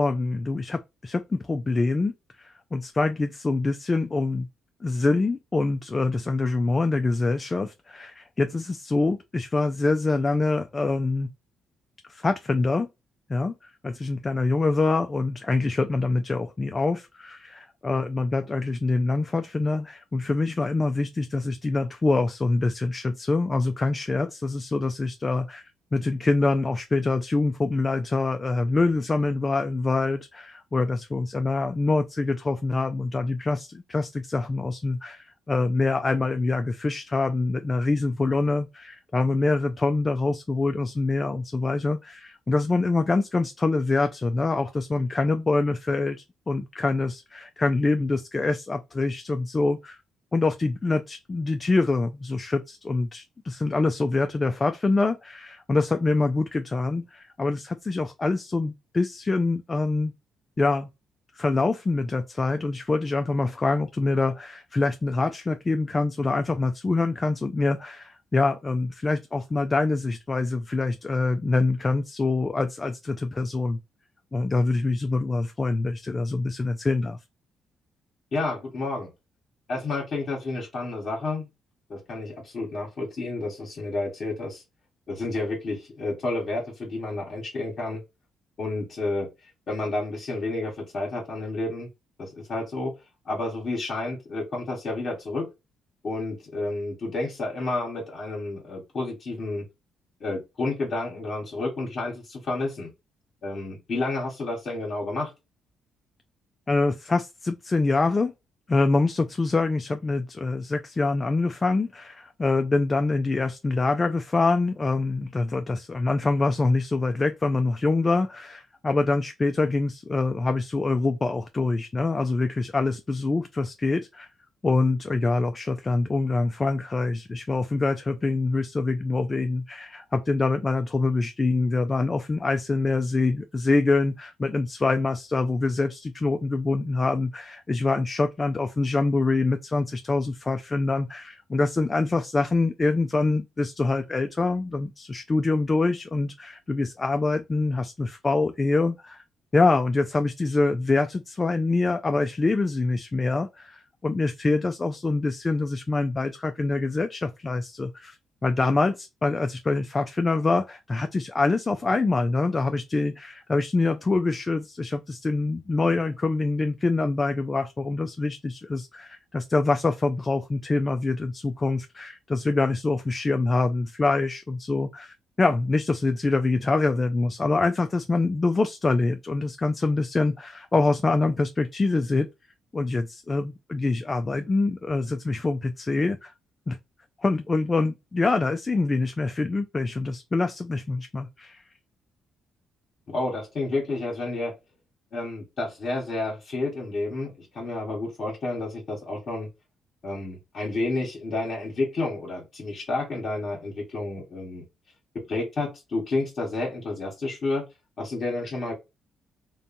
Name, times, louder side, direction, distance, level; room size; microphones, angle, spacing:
voice 1, 0.0-2.1 2.4-4.5 4.8-11.3 12.1-12.9 13.3-50.0 50.3-60.1 60.6-60.9 61.3-73.8 74.3-77.2 106.7-108.3 108.7-124.3 124.6-149.2 149.5-158.2 158.4-182.3 182.7-186.3 186.7-186.8 187.2-191.6, left 3 dB, 25° left, 0.3 m, -25 dB
voice 2, 78.3-79.1 79.7-81.5 81.9-84.6 85.1-88.0 88.6-89.3 89.7-91.9 92.2-92.9 93.2-95.4 96.0-99.6 100.2-102.9 103.4-105.3 193.1-194.5 195.1-199.5 200.0-204.6 205.3-207.6 208.0-208.7, left 2 dB, 50° left, 1.2 m, -30 dB
2.6 x 2.2 x 2.6 m
cardioid pair, 90°, 0 cm